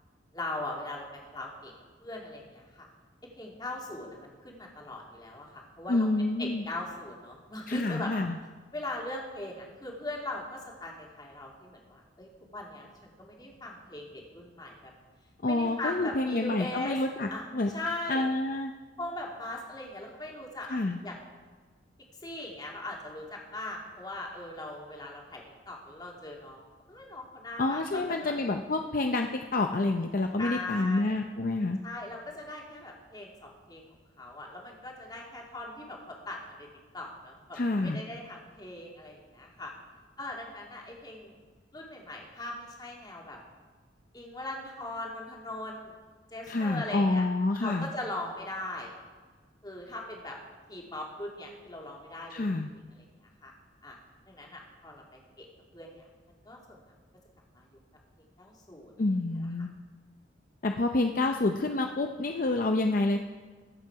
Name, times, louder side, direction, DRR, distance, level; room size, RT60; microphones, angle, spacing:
voice 1, 0.3-1.7 2.0-2.9 3.4-6.1 6.4-8.1 8.7-14.9 15.4-17.0 17.3-17.4 17.7-18.3 19.0-21.2 22.2-26.6 26.9-28.3 30.4-31.2 31.8-33.8 34.2-36.7 36.9-39.7 40.2-41.4 41.7-43.4 44.1-46.0 46.3-47.3 47.6-48.9 49.6-50.4 50.7-52.5 52.9-53.0 53.4-53.5 53.8-54.0 54.3-55.5 55.7-56.8 57.5-57.7 58.4-58.9 59.6-59.7, left 2 dB, 20° left, -1 dB, 2.4 m, -40 dB
voice 2, 5.9-6.6 7.7-8.4 15.4-17.7 18.1-18.7 20.7-21.0 27.6-31.8 37.5-38.0 46.5-47.9 52.3-52.7 59.0-59.7 60.6-63.2, left 2 dB, 50° left, 4 dB, 0.6 m, -28 dB
22.0 x 7.9 x 4.7 m, 1.4 s
head